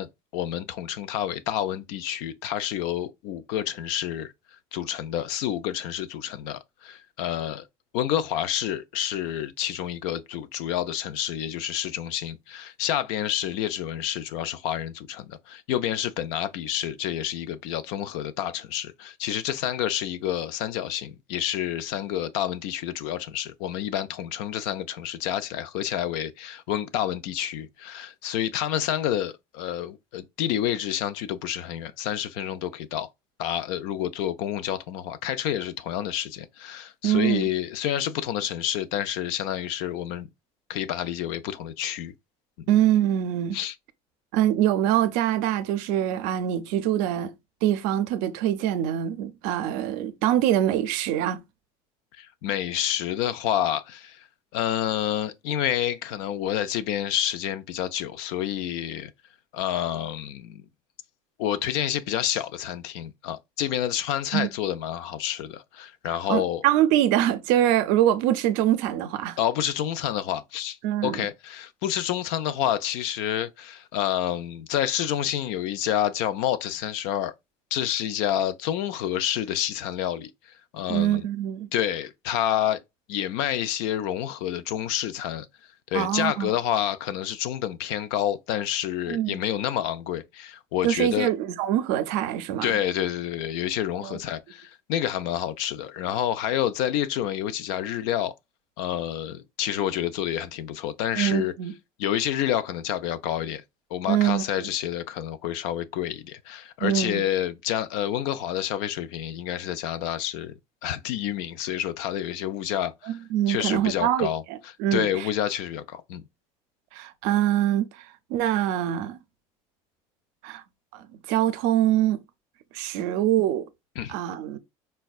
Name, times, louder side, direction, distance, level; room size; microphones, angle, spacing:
voice 1, 0.0-4.3 4.7-7.7 7.9-33.1 33.4-40.3 40.7-42.1 43.5-43.7 52.2-54.3 54.5-59.1 59.5-60.7 61.4-66.6 69.4-70.8 71.0-77.3 77.7-80.3 80.7-81.2 81.7-82.8 83.1-85.5 85.9-91.3 92.6-98.3 98.8-101.5 102.0-103.6 103.9-110.5 110.8-113.2 113.5-114.4 114.9-116.2 124.0-124.1, left 11 dB, 80° left, 0.4 m, -28 dB
voice 2, 37.0-37.5 42.7-43.6 44.3-47.3 47.6-51.4 64.3-64.5 66.3-69.4 70.8-71.3 80.9-81.7 85.9-86.5 89.1-89.4 90.8-92.8 94.0-94.2 101.2-101.7 104.1-104.7 106.8-107.2 113.1-115.3 116.9-119.2 120.4-120.6 120.9-122.2 122.7-123.7 124.1-124.6, right 12 dB, 75° right, 0.4 m, -24 dB
4.3 x 2.2 x 2.3 m
cardioid pair, 145°, 14 cm